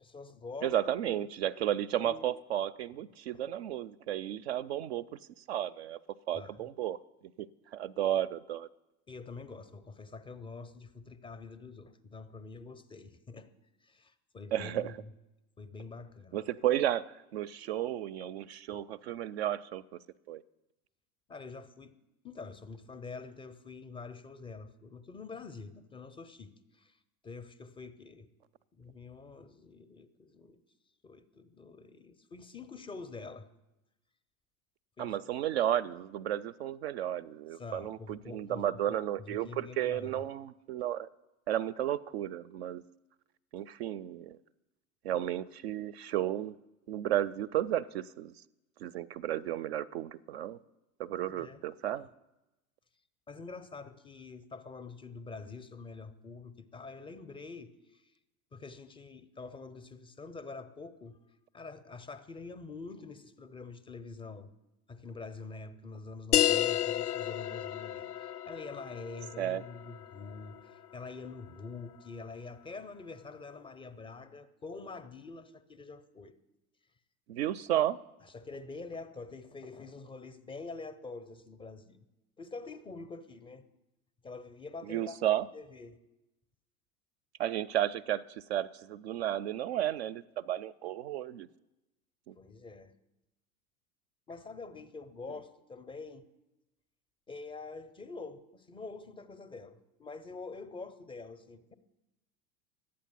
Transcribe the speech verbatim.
pessoas gostam. Exatamente, já aquilo ali tinha uma E fofoca embutida na música, aí já bombou por si só, né? A fofoca é, bombou. Adoro, adoro. e eu também gosto. Vou confessar que eu gosto de futricar a vida dos outros. Então, pra mim, eu gostei. Foi bem, foi bem bacana. Você foi já no show, em algum show? Qual foi o melhor show que você foi? Cara, eu já fui. Então, eu sou muito fã dela, então eu fui em vários shows dela. Fui- mas tudo no Brasil, tá? Porque eu não sou chique. Então eu acho que eu fui o quê? dois mil e onze, dois mil e dezoito, dois. Fui em cinco shows dela. Fui Ah, em mas são cinco. melhores, os do Brasil são os melhores. Eu só São, não por pude ir da pontos, Madonna no pontos de Rio equilíbrio porque melhores. não, não era muita loucura, mas enfim, realmente show no Brasil, todos os artistas dizem que o Brasil é o melhor público, não? Já parou pra É. pensar? Mas engraçado que você tá falando de- do Brasil, seu melhor público e tal. Eu lembrei, porque a gente tava falando do Silvio Santos agora há pouco. Cara, a Shakira ia muito nesses programas de televisão aqui no Brasil na época, nos anos noventa, início dos anos dois mil. Ela ia na Eva, ela ia no Sério? Gugu, ela ia no Hulk, ela ia até no aniversário da Ana Maria Braga. Com o Maguila, a Shakira já foi. Viu só? A Shakira é bem aleatória, tem, fe- fez uns rolês bem aleatórios assim no Brasil. Por isso que ela tem público aqui, né? Que ela vivia batendo Viu só? cartão de T V. A gente acha que artista é artista do nada e não é, né? Eles trabalham horrores. Pois é. Mas sabe alguém que eu gosto também? É a J-Lo. Assim, não ouço muita coisa dela. Mas eu, eu gosto dela, assim.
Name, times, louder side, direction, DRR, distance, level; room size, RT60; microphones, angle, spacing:
voice 1, 0.0-1.3 2.0-2.2 6.3-6.6 9.1-13.5 13.8-15.0 15.6-16.4 21.3-21.9 22.2-27.0 27.2-28.3 28.7-30.6 31.0-33.5 35.0-35.1 37.6-39.0 39.3-40.2 51.1-51.6 53.3-58.0 58.5-61.2 61.5-64.5 64.9-76.4 78.3-82.1 82.4-83.7 84.2-86.0 92.4-92.9 94.3-96.3 97.3-101.7, left 4 dB, 10° left, 12 dB, 0.5 m, -46 dB
voice 2, 0.6-5.0 5.4-6.0 6.3-7.0 7.4-8.7 14.5-14.9 16.3-17.0 17.3-20.4 35.0-41.1 41.5-42.8 43.5-44.4 45.0-46.6 46.9-48.4 48.8-50.6 51.0-52.1 69.4-69.7 77.3-78.0 84.8-85.5 87.4-91.5 92.3-92.4, right 12 dB, 50° right, 19 dB, 0.4 m, -33 dB
sound 1, 66.3-71.4, left 12 dB, 80° left, 0.6 m, -32 dB
11.5 x 8.5 x 7.4 m, 0.98 s
figure-of-eight pair, 85°, 44 cm